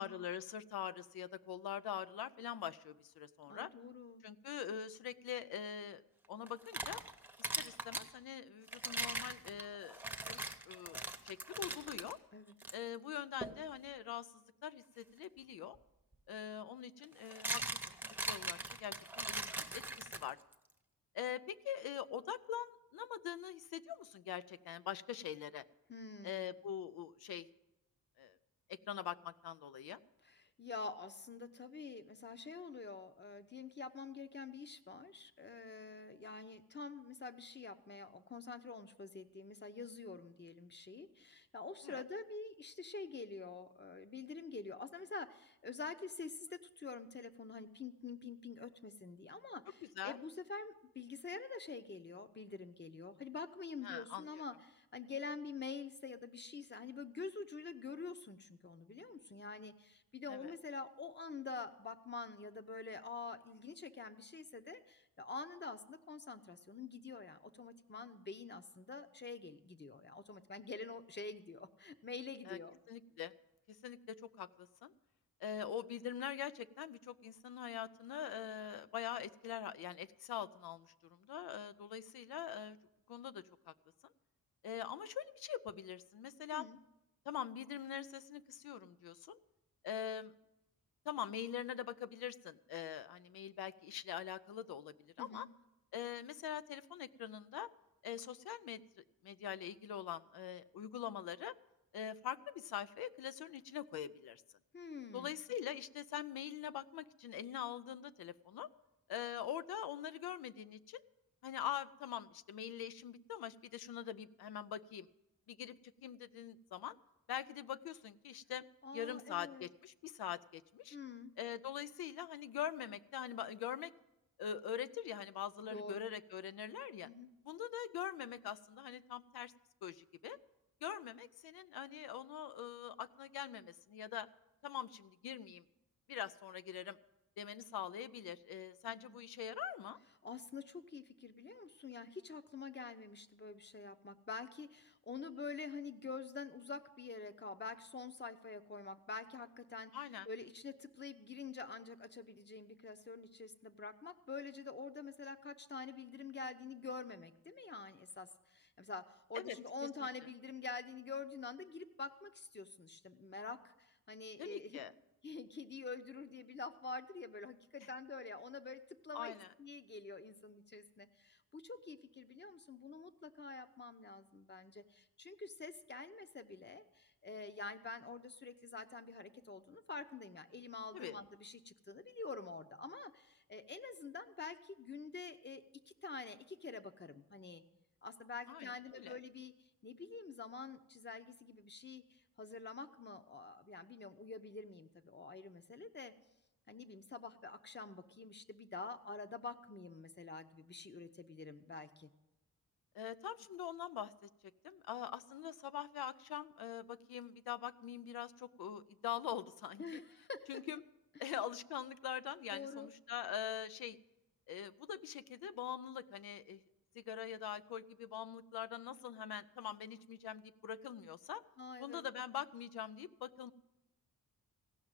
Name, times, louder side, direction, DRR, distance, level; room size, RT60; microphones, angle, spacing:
voice 1, 0.0-3.7 4.2-6.0 6.3-7.0 7.4-10.0 10.3-12.2 12.7-15.8 16.3-17.9 18.3-20.4 21.1-25.6 26.2-27.5 28.2-28.4 28.7-30.0 41.8-42.0 50.0-50.2 53.8-54.4 60.3-60.5 72.5-72.6 72.9-73.3 73.7-74.9 75.4-82.8 83.1-83.7 84.0-84.1 84.6-86.7 87.3-89.4 89.8-90.3 91.1-95.5 95.9-97.7 98.0-101.5 101.9-104.4 105.1-108.7 109.1-111.0 111.4-115.1 115.5-115.8 116.0-117.0 117.3-118.6 118.9-121.0 121.4-123.9 124.4-127.1 127.4-129.5 129.8-130.4 130.8-134.3 134.6-135.6 136.1-137.0 137.4-140.0 149.9-150.3 159.3-159.6 164.4-164.9 169.1-169.5 180.9-181.2 188.5-189.2 202.9-204.3 204.6-210.0 210.5-210.8 211.2-214.0 214.5-216.6 216.9-221.4 221.8-223.5, left 10 dB, 90° left, 14 dB, 0.5 m, -44 dB
voice 2, 3.5-4.2 12.3-12.5 25.9-26.4 30.2-72.8 86.5-86.8 95.2-95.5 104.7-105.3 118.8-119.7 120.9-121.3 125.6-126.0 127.0-127.3 138.9-139.2 140.2-164.8 165.2-185.6 186.0-187.6 188.0-189.5 189.8-196.1 196.7-202.1 209.8-210.5 212.5-212.9 221.6-222.0, left 4 dB, 30° left, 11 dB, 0.8 m, -47 dB
sound 1, 6.5-8.1 8.7-12.1 12.6-12.7 13.4-13.6 15.7-15.8 17.0-20.5, right 1 dB, 5° right, 0.8 m, -41 dB
16.0 x 5.9 x 8.9 m, 0.93 s
cardioid pair, 95°, 36 cm